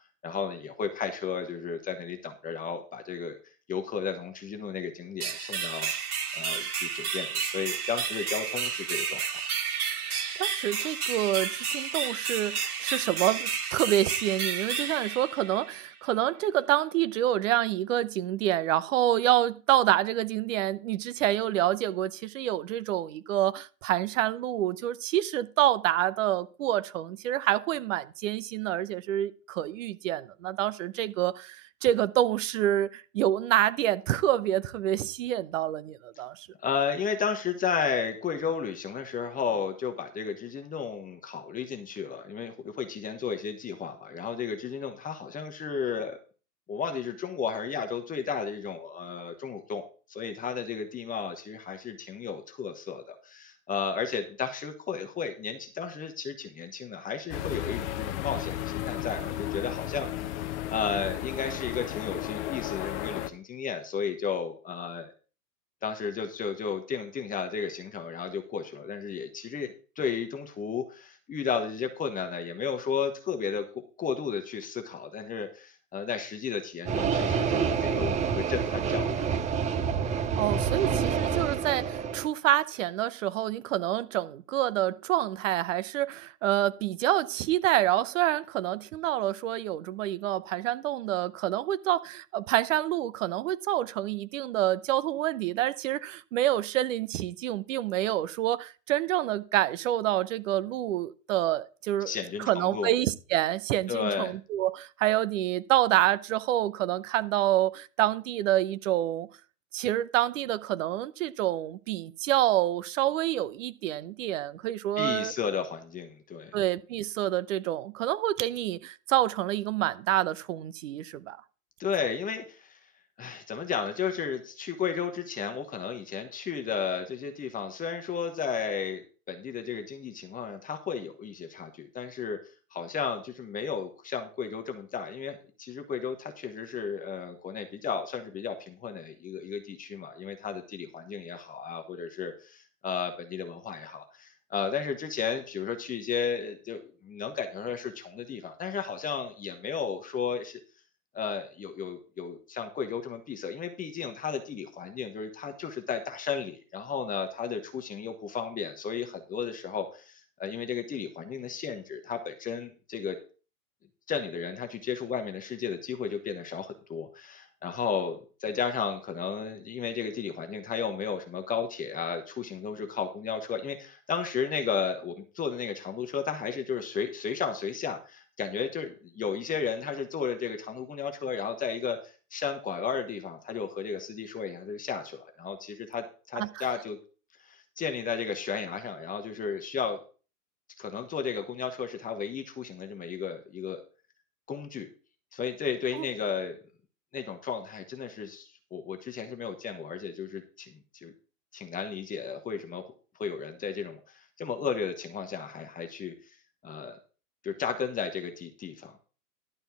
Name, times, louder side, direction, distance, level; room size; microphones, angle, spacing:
voice 1, 0.2-3.4 3.7-5.9 6.3-9.4 36.6-46.2 46.7-65.1 65.8-79.4 102.0-102.9 103.9-104.3 115.0-116.6 121.8-122.8 123.2-129.0 129.3-132.4 132.7-150.6 151.1-163.2 164.1-187.0 187.4-190.0 190.8-193.8 194.5-194.9 195.3-196.6 197.1-201.1 201.5-202.8 203.2-206.4 206.6-207.0 207.4-209.0, left 6 dB, 15° left, 1.1 m, -33 dB
sound 1, 5.2-15.9, right 6 dB, 70° right, 2.4 m, -31 dB
voice 2, 10.4-36.5 80.4-102.1 102.4-109.3 109.7-115.3 116.5-121.4 186.4-186.6 195.9-196.1, right 13 dB, 55° right, 0.8 m, -27 dB
sound 2, 57.3-63.3, left 13 dB, 45° left, 0.9 m, -34 dB
sound 3, 76.9-82.3, right 7 dB, 15° right, 0.7 m, -28 dB
11.5 x 4.3 x 7.0 m
hypercardioid pair, 110°, 46 cm